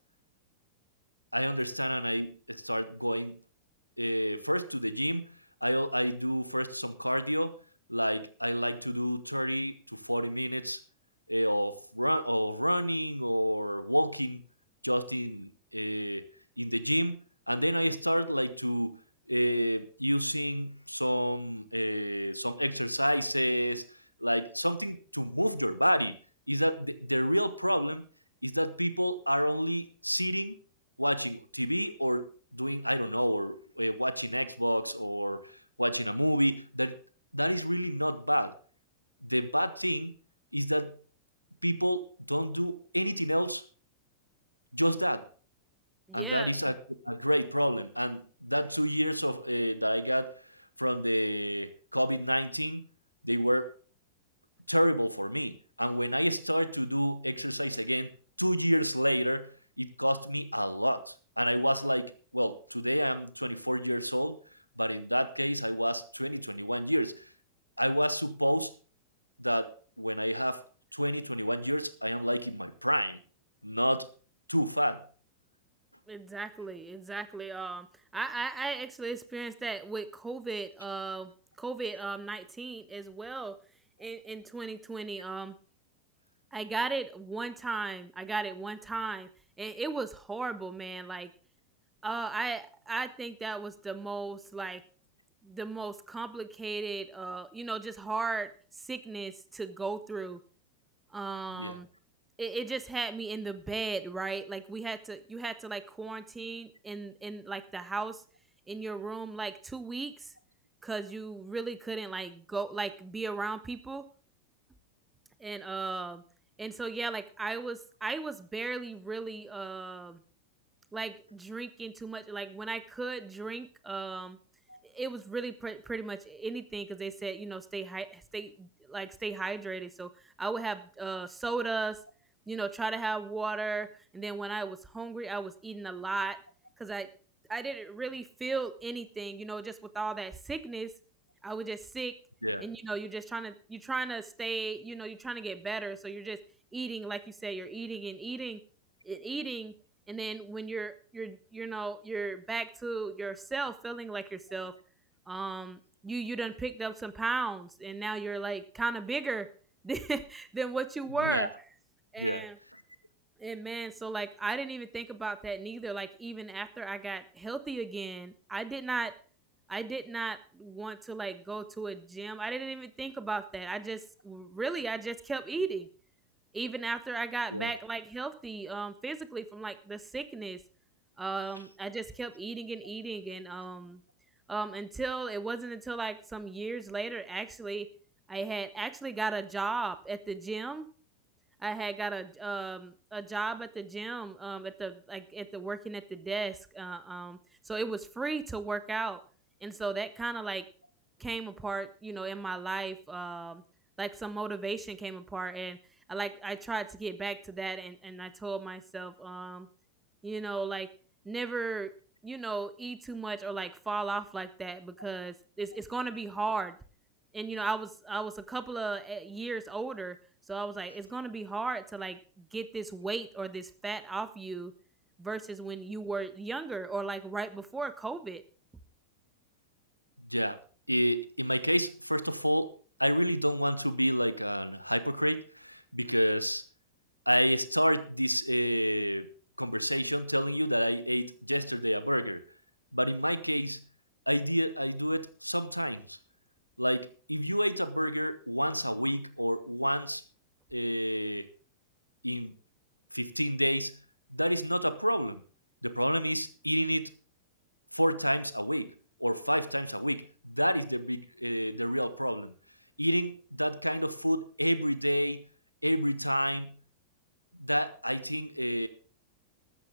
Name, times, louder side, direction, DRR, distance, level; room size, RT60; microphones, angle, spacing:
voice 1, 1.3-3.4 4.0-5.3 5.6-7.6 7.9-10.8 11.3-14.4 14.8-16.2 16.6-17.2 17.5-18.9 19.3-23.8 24.2-26.1 26.5-28.0 28.4-30.6 31.0-32.3 32.5-36.9 37.3-38.5 39.2-40.1 40.5-41.0 41.6-43.6 44.7-45.2 46.1-46.7 47.0-50.3 50.8-52.9 53.2-53.7 54.7-64.4 64.8-67.2 67.8-68.7 69.4-69.7 70.0-70.6 70.9-73.2 73.6-74.1 74.5-75.0 101.6-101.8 124.7-124.8 142.4-142.6 161.2-161.5 162.2-162.4 162.7-162.8 177.5-177.7 230.3-230.6 230.9-232.7 233.0-236.6 237.3-239.3 239.6-242.4 242.9-243.8 244.3-246.2 246.8-250.2 250.7-251.5 252.2-252.5 253.1-253.9 254.3-255.4 255.8-257.1 257.9-258.9 259.2-262.5 263.0-265.4 265.8-266.8 267.6-268.9, equal, 90° left, 15 dB, 0.9 m, -29 dB
voice 2, 46.1-46.6 76.1-77.9 78.1-81.3 81.6-83.5 84.0-85.5 86.5-89.3 89.6-91.3 92.0-94.8 95.4-98.5 98.9-100.4 101.1-101.9 102.4-108.2 108.7-110.3 110.8-114.0 115.4-116.2 116.6-120.2 120.9-124.4 124.8-132.0 132.5-136.4 136.8-137.1 137.5-140.9 141.4-142.1 142.6-146.4 146.7-148.6 149.0-149.7 150.1-154.7 155.3-159.5 159.8-161.5 162.1-162.6 163.4-169.1 169.7-175.9 176.5-180.6 181.2-184.0 184.5-187.9 188.3-190.9 191.6-197.4 197.6-199.2 199.6-200.6 201.2-203.6 204.0-205.8 206.1-209.7 210.2-210.9 211.2-211.9 212.2-216.8 217.3-220.2 220.5-224.7 225.2-228.4, right 3 dB, 10° right, 12 dB, 1.3 m, -36 dB
14.0 x 13.0 x 3.7 m, 0.40 s
figure-of-eight pair, 90°, 0 cm